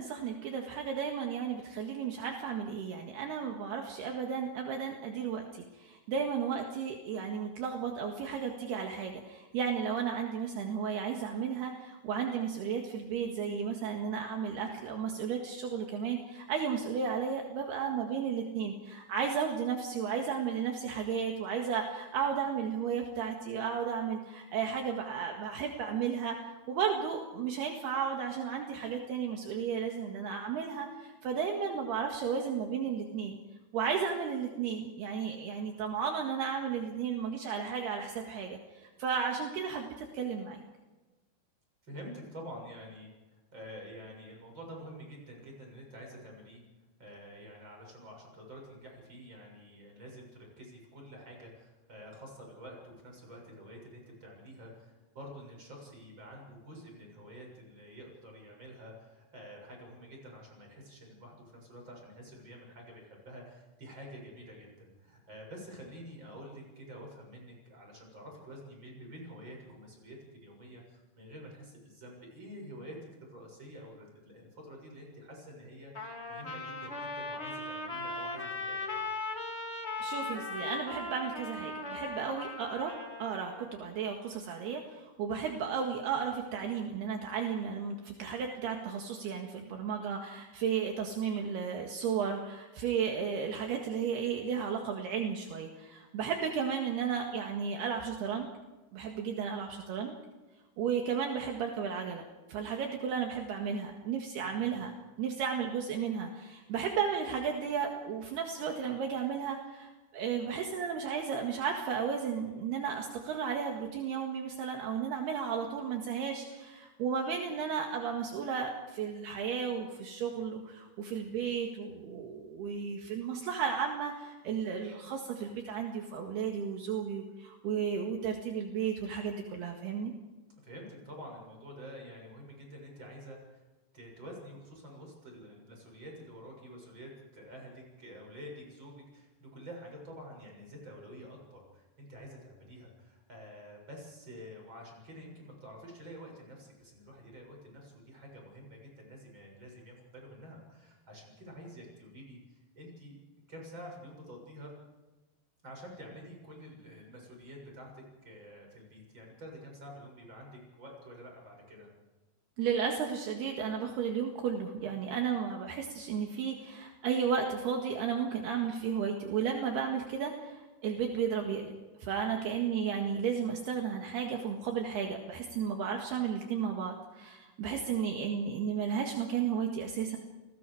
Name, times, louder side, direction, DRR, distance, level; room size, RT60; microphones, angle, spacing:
voice 1, 0.0-26.4 26.7-33.4 33.7-40.6 80.0-82.9 83.2-98.5 98.9-100.2 100.8-102.2 102.5-104.9 105.2-130.1 162.6-171.7 172.0-180.2, right 7 dB, 70° right, 2 dB, 3.7 m, -34 dB
voice 2, 41.8-46.6 47.0-79.0 104.4-104.8 130.6-133.6 133.9-153.2 153.5-154.7 155.6-161.9 164.8-164.9, equal, 25° right, 1 dB, 7.5 m, -48 dB
Trumpet, 75.9-83.8, left 3 dB, 20° left, 2.2 m, -38 dB
29.0 x 21.5 x 5.0 m, 1.1 s
omnidirectional pair, 5.0 m